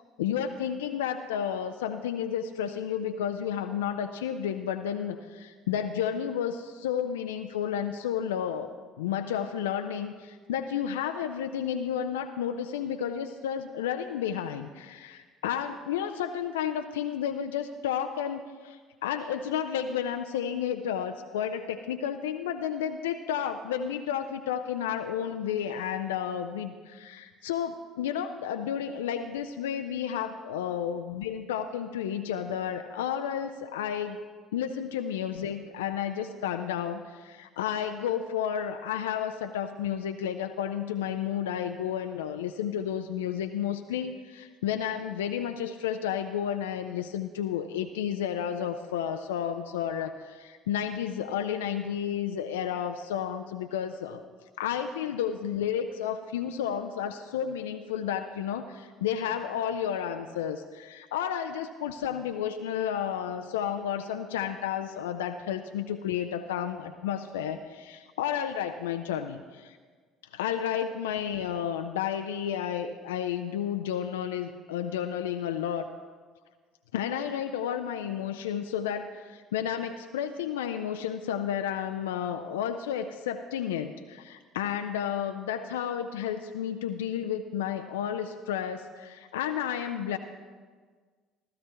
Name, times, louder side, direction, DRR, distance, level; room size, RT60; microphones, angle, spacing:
voice 1, 0.2-34.2 34.5-54.2 54.6-69.8 70.3-75.9 76.9-90.2, left 9 dB, 80° left, 6 dB, 0.4 m, -32 dB
15.5 x 13.5 x 3.4 m, 1.5 s
hypercardioid pair, 55°, 0 cm